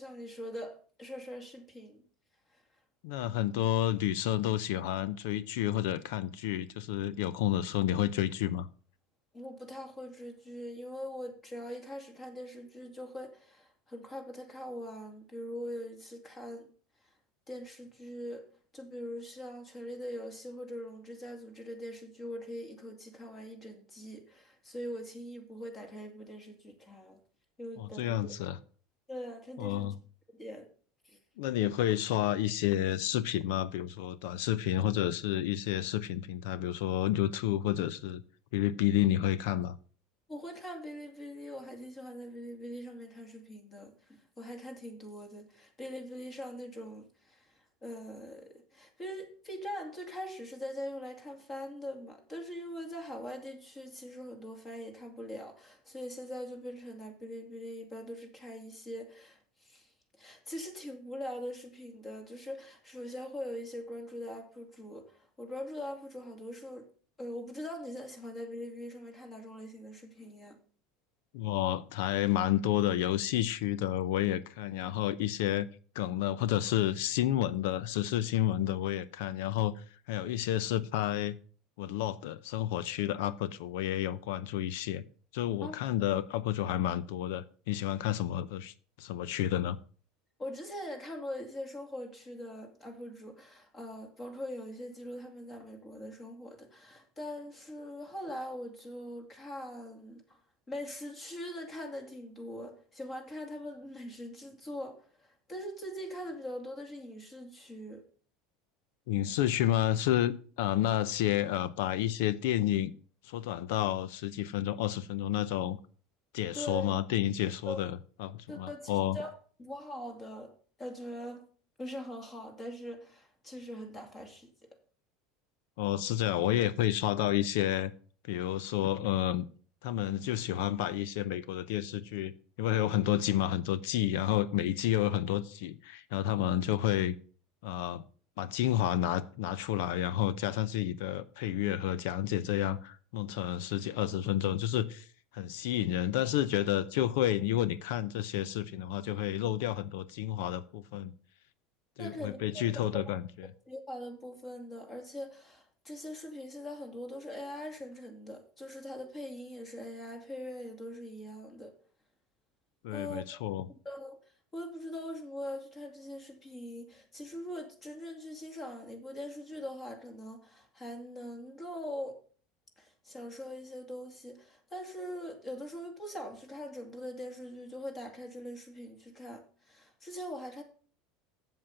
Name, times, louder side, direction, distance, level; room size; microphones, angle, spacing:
voice 1, 0.0-2.0 2.5-2.6 9.3-16.7 17.5-18.5 18.7-27.2 27.6-28.3 29.1-29.9 30.4-30.7 31.0-31.2 40.3-59.9 60.2-66.9 67.2-70.6 85.6-85.7 90.4-100.4 100.7-108.0 116.5-116.9 117.7-117.8 118.5-119.3 119.6-120.5 120.8-121.4 121.8-124.7 152.0-153.1 153.7-161.7 162.9-163.4 163.8-164.2 164.5-172.2 172.8-180.6, left 1 dB, 25° left, 2.3 m, -42 dB
voice 2, 3.0-8.7 27.8-28.6 29.6-29.9 31.4-38.2 38.5-39.8 71.3-75.7 75.9-81.4 81.8-85.0 85.3-89.8 109.1-112.9 113.2-115.8 116.3-119.2 125.8-127.9 128.2-129.5 129.8-132.3 132.6-137.1 137.6-138.0 138.4-145.1 145.3-151.1 152.0-153.2 162.8-163.7, left 12 dB, 75° left, 0.6 m, -30 dB
7.7 x 7.4 x 5.5 m
supercardioid pair, 125°, 0 cm